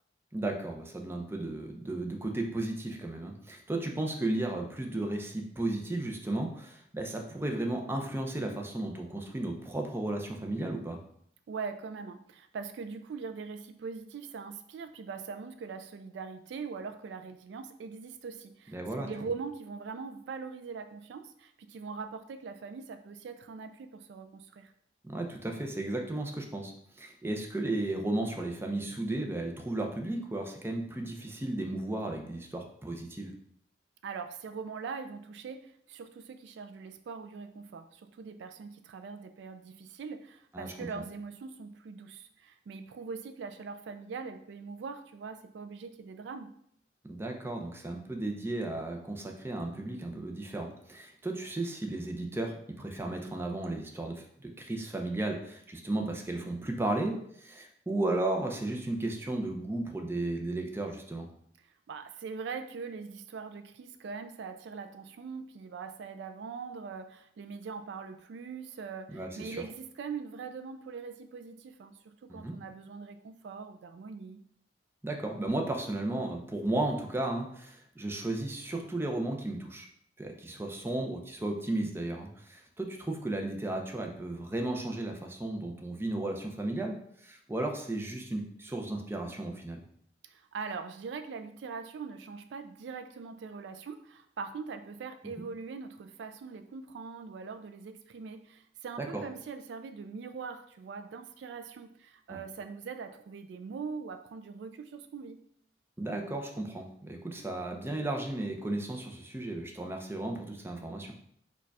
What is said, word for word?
D'accord, bah, ça donne un peu de de de côté positif quand même, hein. Toi, tu penses que lire, heu, plus de récits positifs justement, bah, ça pourrait vraiment influencer la façon dont on construit nos propres relations familiales ou pas? Ouais, quand même, hein. Parce que du coup, lire des récits positifs, ça inspire, puis bah, ça montre que la solidarité ou alors que la résilience existe aussi. Ben C'est voilà, des tu vois? romans qui vont vraiment valoriser la confiance, puis qui vont rapporter que la famille, ça peut aussi être un appui pour se reconstruire. Ouais, tout à fait, c'est exactement ce que je pense. Et est-ce que les romans sur les familles soudées, bah, elles trouvent leur public ou alors c'est quand même plus difficile d'émouvoir avec des histoires positives? Alors, ces romans-là, ils vont toucher surtout ceux qui cherchent de l'espoir ou du réconfort, surtout des personnes qui traversent des périodes difficiles, Ah, parce je que leurs comprends. émotions sont plus douces. Mais ils prouvent aussi que la chaleur familiale, elle peut émouvoir, tu vois, c'est pas obligé qu'il y ait des drames. D'accord, donc c'est un peu dédié à consacrer à un public un peu différent. Toi, tu sais si les éditeurs, ils préfèrent mettre en avant les histoires de, de crise familiale, justement parce qu'elles font plus parler, ou alors c'est juste une question de goût pour des, des lecteurs, justement? Bah, c'est vrai que les histoires de crise, quand même, ça attire l'attention, puis bah, ça aide à vendre, heu, les médias en parlent plus, heu, Ouais, c'est mais il sûr. existe quand même une vraie demande pour les récits positifs, hein, surtout quand on a Mhm. besoin de réconfort ou d'harmonie. D'accord. Ben moi, personnellement, pour moi en tout cas, hein, je choisis surtout les romans qui me touchent, euh, qu'ils soient sombres, qu'ils soient optimistes d'ailleurs, hein. Toi, tu trouves que la littérature, elle peut vraiment changer la façon dont on vit nos relations familiales? Ou alors c'est juste une source d'inspiration au final? Alors, je dirais que la littérature ne change pas directement tes relations. Par contre, elle peut faire Mhm. évoluer notre façon de les comprendre ou alors de les exprimer. C'est un peu comme D'accord. si elle servait de miroir, tu vois, d'inspiration. Ouais. Heu, ça nous aide à trouver des mots ou à prendre du recul sur ce qu'on vit. D'accord, je comprends. Bah, écoute, ça a bien élargi mes connaissances sur ce sujet. Je te remercie vraiment pour toutes ces informations.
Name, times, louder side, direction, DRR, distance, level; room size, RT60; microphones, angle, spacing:
voice 1, 0.3-11.0 18.7-19.1 25.0-33.3 40.5-40.9 47.0-61.3 69.1-69.6 72.3-72.6 75.0-79.9 80.2-87.0 87.2-89.8 99.0-99.2 102.3-102.4 106.0-111.1, right 2 dB, 15° right, 2 dB, 0.5 m, -34 dB
voice 2, 11.5-24.7 34.0-46.5 61.6-74.4 90.2-105.4, right 5 dB, 70° right, 8 dB, 0.3 m, -42 dB
4.6 x 2.3 x 4.6 m, 0.68 s
head